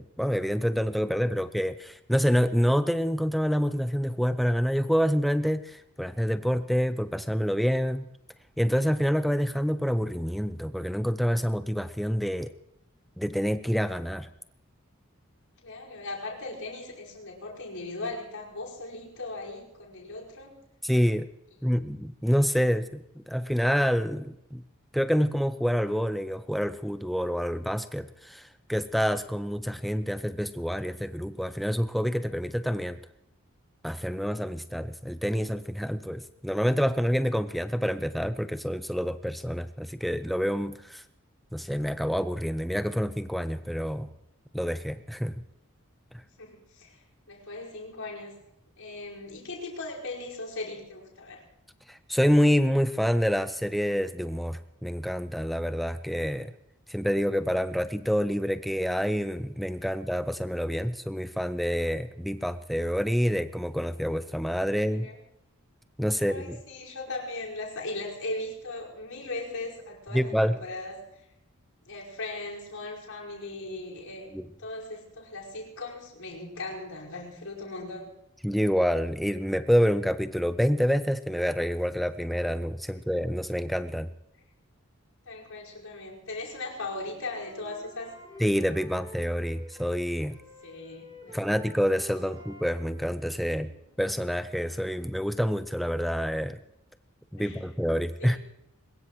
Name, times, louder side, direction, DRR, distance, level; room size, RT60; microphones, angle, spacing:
voice 1, 0.0-8.0 8.6-12.5 13.2-14.3 20.8-21.3 21.6-24.6 24.9-33.0 33.8-41.0 41.5-44.1 44.5-45.4 51.9-56.5 56.9-65.1 66.0-66.6 70.1-70.6 74.3-74.4 78.4-84.1 88.4-90.4 91.3-96.6 97.3-98.4, equal, ahead, 11 dB, 0.5 m, -27 dB
voice 2, 15.6-20.6 21.5-21.9 46.4-47.0 47.3-48.4 48.8-51.4 64.7-65.2 66.1-71.0 71.9-78.1 85.2-88.2 90.6-91.5 97.4-97.6 98.2-98.4, left 2 dB, 75° left, -4 dB, 5.2 m, -38 dB
Wind instrument woodwind instrument, 86.4-90.0 90.3-94.3, left 1 dB, 20° right, 5.3 m, -48 dB
22.0 x 21.0 x 3.1 m, 0.81 s
head